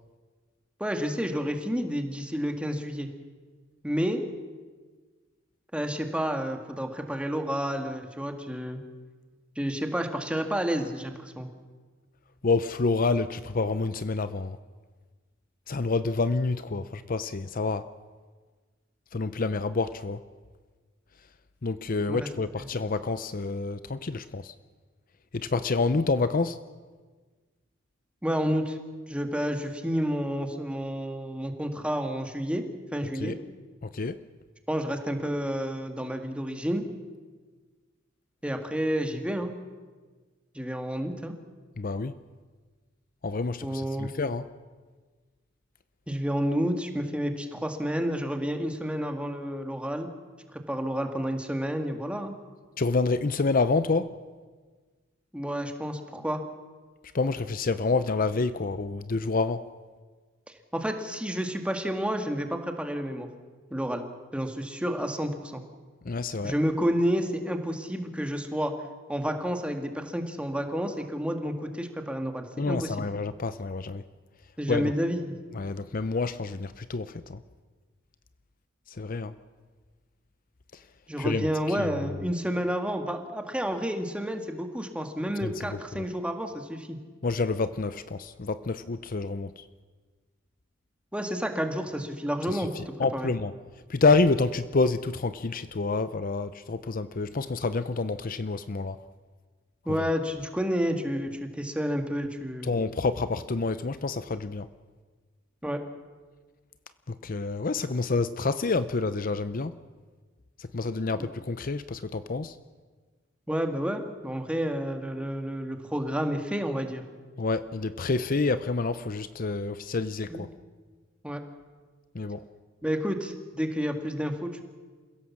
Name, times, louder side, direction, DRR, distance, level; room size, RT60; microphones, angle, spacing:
voice 1, 0.8-3.1 3.8-4.2 5.7-8.8 9.6-11.5 22.1-22.3 28.2-28.8 29.1-33.4 34.7-36.8 38.4-39.5 40.5-41.3 43.6-44.1 46.1-50.1 50.5-52.3 55.3-56.4 60.7-63.3 63.7-65.6 66.4-68.7 69.1-73.1 74.6-75.3 81.1-87.0 91.1-93.3 99.9-102.7 105.6-105.8 113.5-117.0 120.3-120.4 121.2-121.4 122.8-124.6, equal, 5° right, 5 dB, 2.0 m, -30 dB
voice 2, 12.4-14.6 15.7-17.9 19.1-20.2 21.6-24.5 25.3-26.6 33.1-33.4 33.8-34.2 41.8-42.1 43.2-44.5 52.8-54.1 57.1-59.6 66.0-66.5 72.6-74.0 74.7-74.9 75.5-77.4 78.9-79.4 80.7-80.8 81.2-81.9 85.4-86.1 87.2-89.6 92.5-93.5 93.9-99.0 100.0-100.1 102.6-104.7 107.1-109.8 110.6-112.6 117.4-120.5 122.1-122.5, left 3 dB, 45° left, 13 dB, 0.6 m, -28 dB
28.5 x 16.5 x 7.3 m, 1.4 s
head